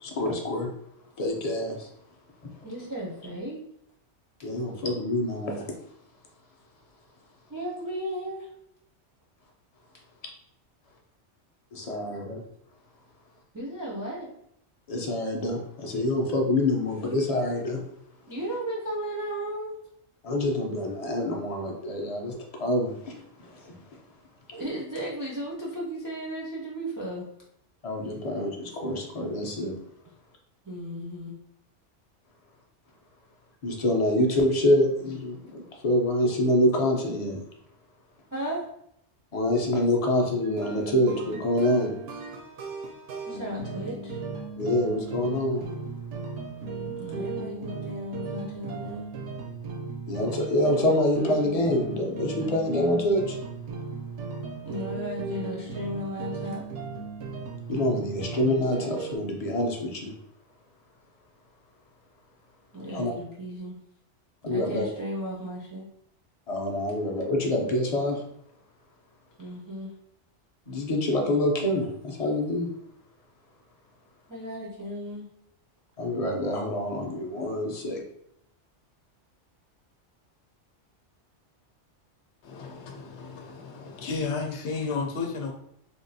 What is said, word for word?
Squirt, squirt. Fake ass. You said fake? Yeah, you don't fuck with me no more. You ever been here? It's alright, bro. You said what? It's alright, though. I said, you don't fuck with me no more, but it's alright, though. You don't be coming home? I just don't be on the app no more like that, y'all. That's the problem. Exactly. So what the fuck you saying that shit to me for? I was just, I was just squirt, squirt. That's it. Mm-hmm. You still on that YouTube shit? So why ain't seen no new content yet? Huh? Why ain't seen no new content yet on the Twitch? What's going on? It's not on Twitch? Yeah, what's going on? Yeah, I'm, t- yeah, I'm talking about you playing the game. Don't you playing the game on Twitch? No, I did a streaming laptop. You don't need a streaming laptop for it, to be honest with you. Yeah, oh. It's easy. I can't stream off my shit. Oh, no, I'll be right back. What, you got a P S five? Mm-hmm. Just get you like a little camera. That's how you do. I got a camera. I'll be right back. Hold on, hold on. Give me one sec. Yeah, I ain't seen you on Twitch in a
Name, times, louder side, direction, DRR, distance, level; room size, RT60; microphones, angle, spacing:
voice 1, 0.0-0.7 1.2-1.9 2.4-2.5 4.4-5.6 11.7-12.4 14.9-17.8 20.2-23.8 24.5-24.6 27.8-29.8 33.6-37.4 39.3-41.9 44.6-45.6 50.1-53.4 57.7-60.1 62.9-63.1 64.4-64.8 66.5-68.2 70.7-72.7 76.0-78.0, left 1 dB, 45° left, 1 dB, 0.5 m, -26 dB
voice 2, 2.6-3.6 7.5-8.5 13.5-14.3 18.3-19.7 24.5-27.3 30.6-31.3 38.3-38.6 43.3-44.2 47.0-49.1 54.6-56.7 62.7-63.8 64.5-65.9 69.4-69.9 74.3-75.2, right 1 dB, 30° right, -4 dB, 0.3 m, -35 dB
sound 1, 40.4-59.2, right 4 dB, 85° right, 0.9 m, -36 dB
voice 3, 82.4-85.5, left 4 dB, 75° left, 2 dB, 0.9 m, -33 dB
3.6 x 2.4 x 2.6 m, 0.73 s
omnidirectional pair, 1.2 m